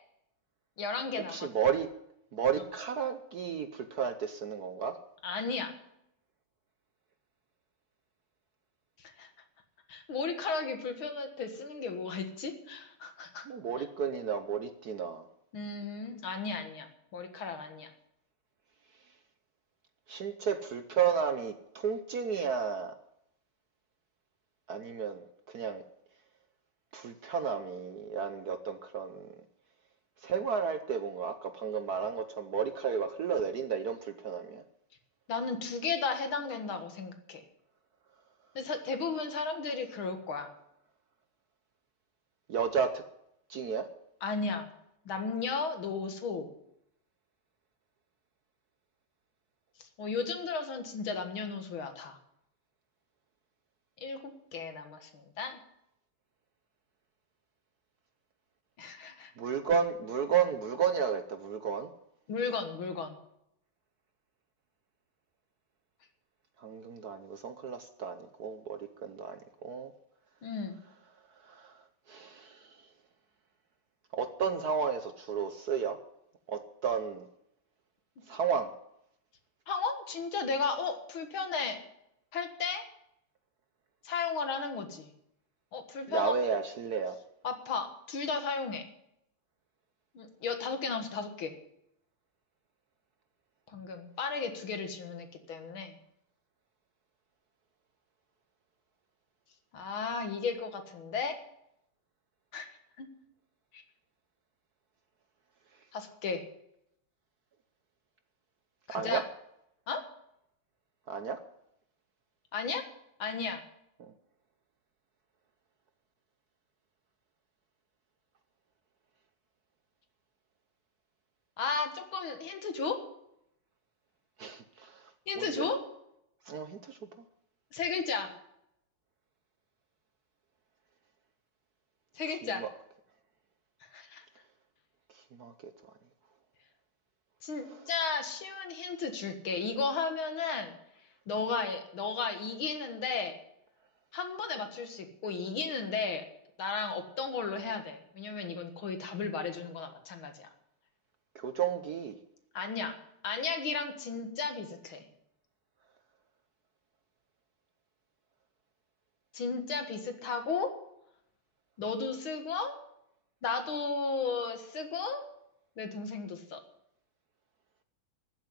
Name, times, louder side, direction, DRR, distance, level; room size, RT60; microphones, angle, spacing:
voice 1, 0.8-1.5 5.2-5.7 9.0-9.3 9.9-13.5 15.5-16.9 17.1-17.9 35.3-37.4 38.6-40.5 44.2-44.7 45.1-46.5 49.8-52.2 54.0-54.2 54.5-55.6 58.8-59.3 62.3-63.2 70.4-70.8 79.7-81.8 82.3-82.8 84.0-85.1 85.7-86.3 87.4-88.8 90.1-91.5 93.7-96.0 99.7-101.4 102.5-102.7 103.0-103.1 103.7-103.8 105.9-106.4 108.9-109.2 109.9-110.0 112.5-112.9 113.2-113.6 121.6-123.0 125.3-125.8 127.7-128.3 132.2-132.6 133.9-134.2 137.4-140.7 141.3-143.3 144.1-146.2 146.6-150.5 152.5-152.9 153.2-155.1 159.3-160.7 161.8-162.8 163.4-165.3 165.8-166.6, left 4 dB, 70° left, 7 dB, 2.5 m, -34 dB
voice 2, 1.3-1.9 2.3-4.9 13.5-15.3 20.1-22.9 24.7-25.8 26.9-29.3 30.2-34.6 42.5-43.0 43.5-43.9 59.4-61.9 66.6-69.9 71.4-71.8 72.1-72.8 74.1-76.0 76.5-77.3 78.3-78.7 86.1-87.2 108.9-109.2 111.1-111.4 114.0-114.1 124.4-125.1 125.4-125.7 126.5-127.0 132.4-132.7 135.1-135.7 151.3-152.2, right 7 dB, 60° right, 9 dB, 1.1 m, -32 dB
14.0 x 7.7 x 9.7 m, 0.77 s
omnidirectional pair, 2.4 m